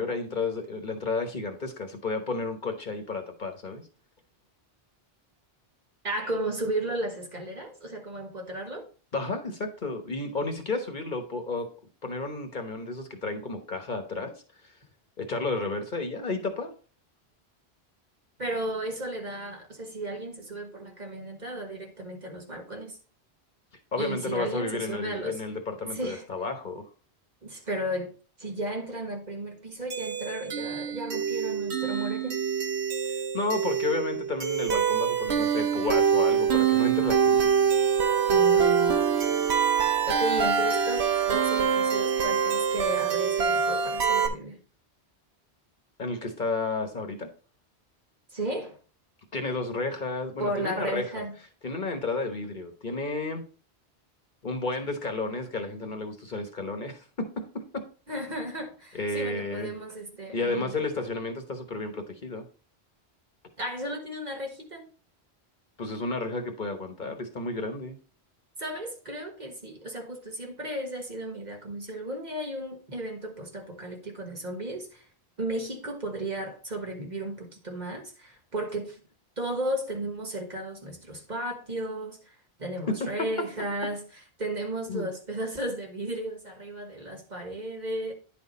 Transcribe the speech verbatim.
Hay entradas, la entrada gigantesca, se podía poner un coche ahí para tapar, ¿sabes? Ah, como subirlo a las escaleras, o sea, como empotrarlo. Ajá, exacto. Y, o ni siquiera subirlo, po- o poner un camión de esos que traen como caja atrás, echarlo de reversa y ya, ahí tapar. Pero eso le da, o sea, si alguien se sube por la camioneta, da directamente a los balcones. Y Obviamente no si vas a alguien se vivir en sube a el, en los... el departamento de Sí, hasta abajo. pero si ya entran al primer piso, ya entraron, ya, ya rompieron nuestra muralla. No, porque obviamente también en el balcón vas a poner, no sé, púas o algo para que no entre la gente. Mm, ok, y entre estos dos edificios, ¿cuál crees que habría sido mejor para sobrevivir? En el que estás ahorita. ¿Sí? Tiene dos rejas, bueno, Por tiene la una reja, reja. tiene una entrada de vidrio, tiene un buen de escalones, que a la gente no le gusta usar escalones. Sí, bueno, Eh, podemos, y además el este... estacionamiento está súper bien protegido. Ah, solo tiene una rejita. Pues es una reja que puede aguantar, está muy grande. ¿Sabes? Creo que sí. O sea, justo siempre esa ha sido mi idea. Como si algún día hay un evento postapocalíptico de zombies, México podría sobrevivir un poquito más, porque todos tenemos cercados nuestros patios, tenemos rejas, tenemos los pedazos de vidrios arriba de las paredes.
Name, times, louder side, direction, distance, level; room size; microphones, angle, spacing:
voice 1, 0.0-3.8 9.1-11.7 12.0-14.3 14.6-14.7 15.2-16.7 23.9-26.9 33.3-37.4 46.0-47.3 49.3-51.2 51.6-53.4 54.4-57.9 58.9-59.7 60.3-62.5 65.8-68.0 82.9-83.3 84.9-85.1, left 3 dB, 45° left, 1.2 m, -32 dB
voice 2, 6.0-8.9 18.4-23.0 24.0-25.4 25.9-26.3 27.4-28.1 28.4-32.4 38.3-39.0 40.1-44.6 48.3-48.8 50.4-51.4 58.1-60.9 63.6-64.9 68.6-75.0 75.4-79.0 79.4-82.2 82.6-84.0 84.4-88.1, right 1 dB, 45° right, 1.5 m, -34 dB
sound 1, 29.9-44.3, right 7 dB, 75° right, 1.2 m, -25 dB
10.5 x 4.1 x 4.1 m
omnidirectional pair, 1.1 m